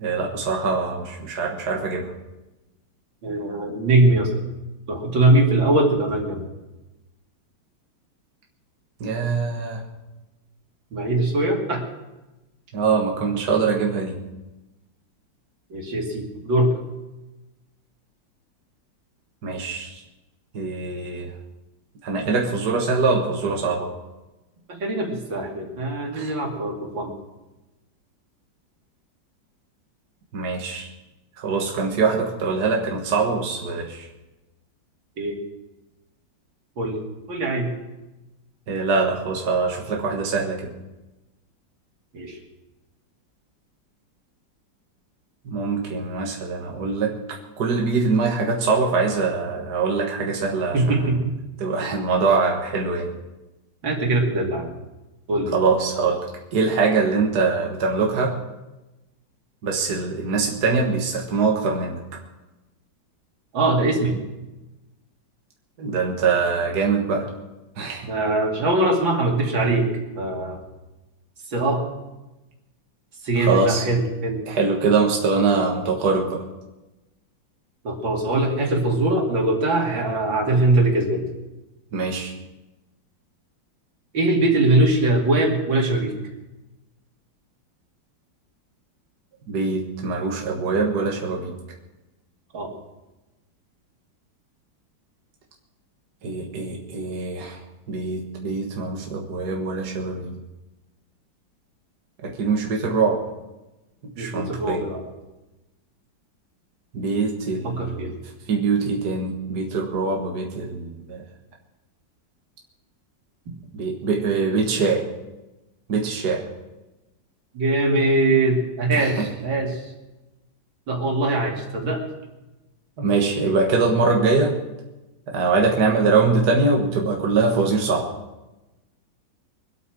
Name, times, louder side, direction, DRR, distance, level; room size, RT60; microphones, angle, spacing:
voice 1, 0.0-2.1 9.0-9.8 12.7-14.2 19.4-20.0 20.5-21.3 22.0-23.9 26.0-26.4 30.3-30.9 31.4-34.1 38.7-40.7 45.5-51.2 51.6-53.1 55.5-56.3 56.5-58.4 59.6-62.0 65.8-67.3 67.8-68.1 73.4-73.8 74.5-76.4 81.9-82.3 89.5-91.5 96.2-97.6 97.9-100.4 102.2-103.2 104.0-104.9 106.9-108.1 108.5-111.2 113.7-115.1 115.9-116.4 118.9-119.3 123.0-124.6 125.3-128.1, right 4 dB, 60° right, 0 dB, 2.0 m, -23 dB
voice 2, 3.2-4.3 4.9-6.4 10.9-11.8 15.7-16.7 24.7-27.1 35.2-35.4 36.8-37.0 37.3-37.7 42.1-42.4 50.7-51.3 53.8-54.7 55.3-55.5 63.5-64.2 68.1-69.9 70.2-70.6 71.5-71.9 73.2-74.4 77.8-81.3 84.1-86.1 92.5-92.7 104.2-105.0 107.6-108.1 117.5-119.9 120.9-122.0, right 2 dB, 80° right, 0 dB, 3.3 m, -21 dB
24.0 x 8.4 x 6.1 m, 1.0 s
omnidirectional pair, 2.1 m